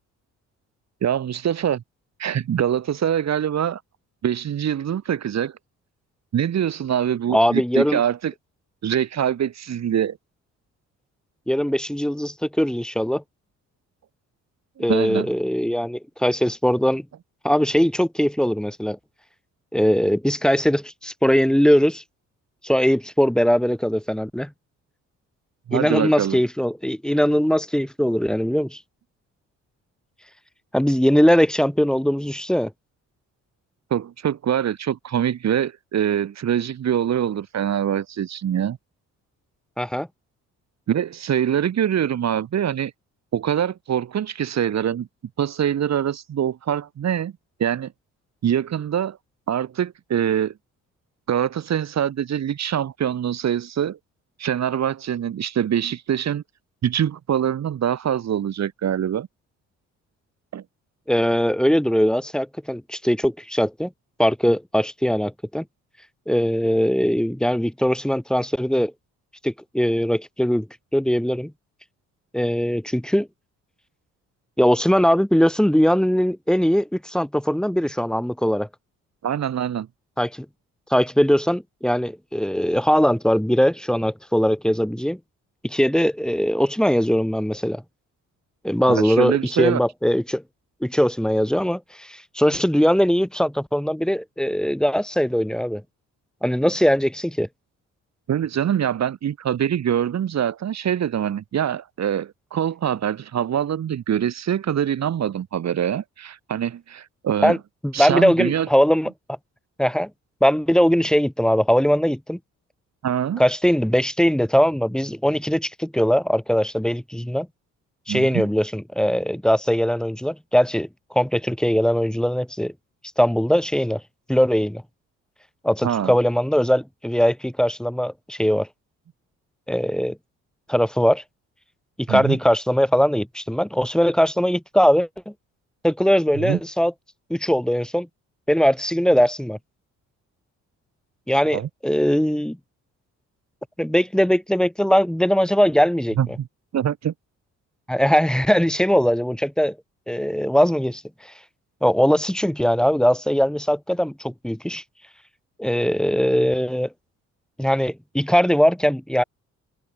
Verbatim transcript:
Ya Mustafa, Galatasaray galiba beşinci yıldızını takacak. Ne diyorsun abi bu Abi ligdeki yarın artık rekabetsizliğe? yarın beşinci yıldızı takıyoruz inşallah. Ee, Aynen. Yani Kayserispor'dan abi şey çok keyifli olur mesela. Ee, biz Kayserispor'a yeniliyoruz. Sonra Eyüpspor berabere kalıyor Fener'le. Hadi İnanılmaz bakalım. keyifli ol- inanılmaz keyifli olur yani biliyor musun? Ha, biz yenilerek şampiyon olduğumuzu düşünsene. Çok çok var ya, çok komik ve e, trajik bir olay olur Fenerbahçe için ya. Aha. Ve sayıları görüyorum abi. Hani o kadar korkunç ki sayılar. Hani kupa sayıları arasında o fark ne? Yani yakında artık e, Galatasaray'ın sadece lig şampiyonluğu sayısı Fenerbahçe'nin, işte Beşiktaş'ın bütün kupalarından daha fazla olacak galiba. Ee, Öyle duruyor. Galatasaray hakikaten çıtayı çok yükseltti. Farkı açtı yani hakikaten. Ee, Yani Victor Osimhen transferi de bir tık e, rakipleri ürküttü diyebilirim. Ee, çünkü ya Osimhen abi biliyorsun dünyanın en en iyi üç santraforundan biri şu an anlık olarak. Aynen, aynen. Takip takip ediyorsan yani e, Haaland var bire şu an aktif olarak yazabileceğim. ikiye de e, Osimhen yazıyorum ben mesela. E, Ya bazıları şöyle bir şey ikiye var. Mbappe, üçe üçe Osimhen yazıyor ama sonuçta dünyanın en iyi üç santraforundan biri e, Galatasaray'da oynuyor abi. Hani nasıl yeneceksin ki? Öyle canım ya, ben ilk haberi gördüm zaten, şey dedim hani ya, e, kolpa haberdir, havaalanında göresiye kadar inanmadım habere ya. Hani e, Ben ben bir de o sen gün dünya havalim Aha. Ben bir de o gün şeye gittim abi. Havalimanına gittim. ha, Kaçta indi? Beşte indi tamam mı? Biz on ikide çıktık yola arkadaşlar Beylikdüzü'nden. hı Şey hı. iniyor biliyorsun e, Galatasaray'a gelen oyuncular. Gerçi komple Türkiye'ye gelen oyuncuların hepsi İstanbul'da şey iner. Florya'ya iner. Atatürk Ha, Havalimanı'nda özel V I P karşılama şeyi var. E, Tarafı var. hı hı. Icardi'yi karşılamaya falan da gitmiştim ben. Osimhen'i karşılamaya gittik abi. Takılıyoruz Hı hı. böyle. Saat üç oldu en son. Benim ertesi günde dersim var. Yani e, bekle bekle bekle lan dedim acaba gelmeyecek mi? Yani şey mi oldu acaba uçakta e, vaz mı geçti? Ya, olası çünkü yani abi Galatasaray'a gelmesi hakikaten çok büyük iş. E, Yani Icardi varken yani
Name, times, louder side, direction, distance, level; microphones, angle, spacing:
voice 1, 1.0-1.8 2.2-3.8 4.2-5.6 6.3-8.3 8.8-10.2 14.8-15.3 25.7-26.4 33.9-38.8 40.9-42.9 43.3-45.1 45.4-47.3 47.6-47.9 48.4-49.2 49.5-50.5 51.3-54.0 54.4-56.4 56.8-59.3 60.5-60.6 79.2-79.9 88.9-89.8 98.3-107.6 107.9-108.7 113.0-113.4 118.1-118.5 125.8-126.1 132.1-132.4 136.4-136.6 141.5-141.7 146.2-146.5 146.7-147.1, right 9 dB, 60° right, 4.9 m, -24 dB
voice 2, 7.3-8.0 11.5-13.2 14.8-17.1 17.4-19.0 19.7-22.0 22.6-24.5 25.7-28.8 30.7-32.7 39.8-40.1 61.1-63.9 64.2-65.6 66.3-68.9 69.4-70.7 70.9-71.5 72.3-73.3 74.6-78.7 80.2-80.5 80.9-85.2 85.6-87.8 88.6-90.4 90.8-95.8 96.4-97.5 107.4-107.6 107.8-109.1 109.8-110.1 110.4-112.4 113.4-117.5 118.1-122.7 123.2-124.0 124.3-124.8 125.6-128.7 129.7-130.2 130.7-131.2 132.0-135.3 135.8-136.9 137.3-138.1 138.5-139.6 141.3-142.6 143.8-146.2 147.9-149.8 150.1-151.3 151.8-154.8 155.6-156.9 157.6-159.2, equal, ahead, 7.0 m, -20 dB
cardioid pair, 90°, 30 cm